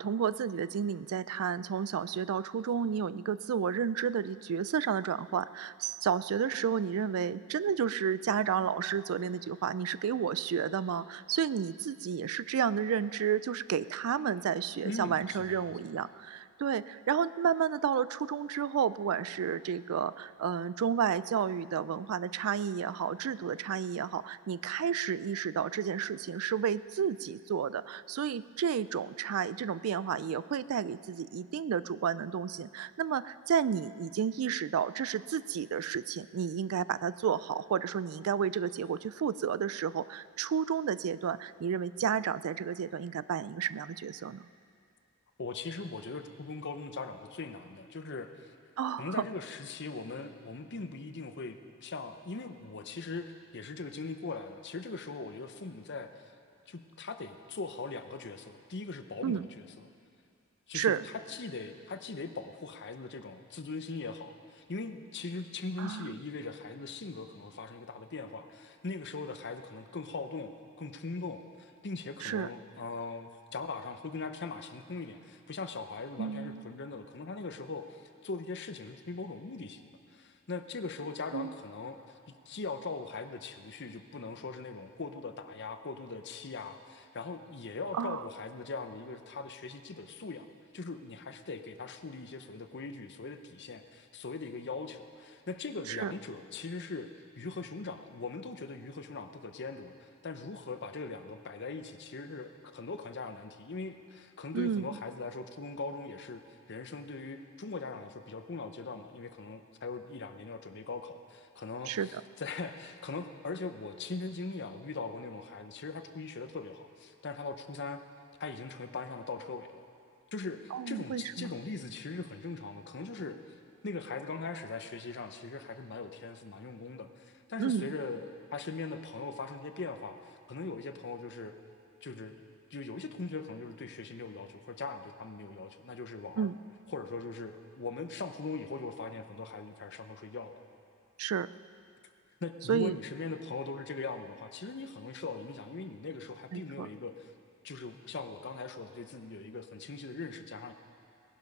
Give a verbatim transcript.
通过自己的经历，你再谈从小学到初中，你有一个自我认知的这角色上的转换。小学的时候，你认为真的就是家长、老师责令那句话：“你是给我学的吗？”所以你自己也是这样的认知，就是给他们在学，像完成嗯，是。任务一样。对，然后慢慢的到了初中之后，不管是这个，呃，中外教育的文化的差异也好，制度的差异也好，你开始意识到这件事情是为自己做的，所以这种差异、这种变化也会带给自己一定的主观能动性。那么在你已经意识到这是自己的事情，你应该把它做好，或者说你应该为这个结果去负责的时候，初中的阶段，你认为家长在这个阶段应该扮演一个什么样的角色呢？我其实我觉得初中、高中的家长是最难的，就是可能在这个哦，时期，我们我们并不一定会像，因为我其实也是这个经历过来的。其实这个时候，我觉得父母在就他得做好两个角色，第一个是保姆的角嗯，色，就是是，他既得他既得保护孩子的这种自尊心也好，因为其实青春期也啊，意味着孩子的性格可能会发生一个大的变化。那个时候的孩子可能更好动、更冲动，并且可能是，呃讲法上会更加天马行空一点，不像小孩子完全是嗯，纯真的了。可能他那个时候做的一些事情是出于某种目的性的。那这个时候家长可嗯，能既要照顾孩子的情绪，就不能说是那种过度的打压、过度的欺压，然后也要照顾哦，孩子的这样的一个他的学习基本素养，就是你还是得给他树立一些所谓的规矩、所谓的底线、所谓的一个要求。那这个两者是，其实是鱼和熊掌，我们都觉得鱼和熊掌不可兼得，但如何把这个两个摆在一起，其实是很多可能家长难题，因为可能对于很多嗯，孩子来说，初中、高中也是人生对于中国家长来说比较重要的阶段嘛，因为可能还有一两年要准备高考，可能是的，在可能，而且我亲身经历啊，我遇到过那种孩子，其实他初一学的特别好，但是他到初三，他已经成为班上的倒车尾了。就是这哦，种为什么？这种例子其实是很正常的，可能就是那个孩子刚开始在学习上其实还是蛮有天赋、蛮用功的，但是随着嗯，他身边的朋友发生一些变化，可能有一些朋友就是就是就有一些同学可能就是对学习没有要求，或者家长对他们没有要求，那就是玩儿，嗯，或者说就是我们上初中以后就会发现很多孩子就开始上课睡觉了。是，那如果你所以身边的朋友都是这个样子的话，其实你很容易受到影响，因为你那个时候还没错儿，并没有一个，就是像我刚才说的，对自己有一个很清晰的认识，加上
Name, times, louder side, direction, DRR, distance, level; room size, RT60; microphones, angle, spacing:
voice 1, 0.0-44.5 48.8-49.1 59.2-59.5 60.7-61.0 65.8-66.2 72.2-72.5 76.2-76.7 81.3-81.5 87.9-88.2 95.9-96.1 104.5-105.0 111.9-112.2 120.7-121.5 127.6-127.9 136.4-136.6 141.2-141.5 142.7-143.0 146.5-146.9, right 7 dB, 85° right, 17 dB, 0.4 m, -31 dB
voice 2, 14.8-15.7 45.4-48.5 49.0-56.3 56.7-59.5 59.8-59.9 60.7-70.5 70.8-90.5 90.7-97.1 97.4-118.0 118.4-119.8 120.3-123.4 123.8-128.2 128.5-131.5 132.0-132.4 132.7-136.5 136.9-140.6 142.4-147.3 147.6-150.7, left 3 dB, 55° left, 8 dB, 0.8 m, -40 dB
19.0 x 11.5 x 5.4 m, 2.4 s
head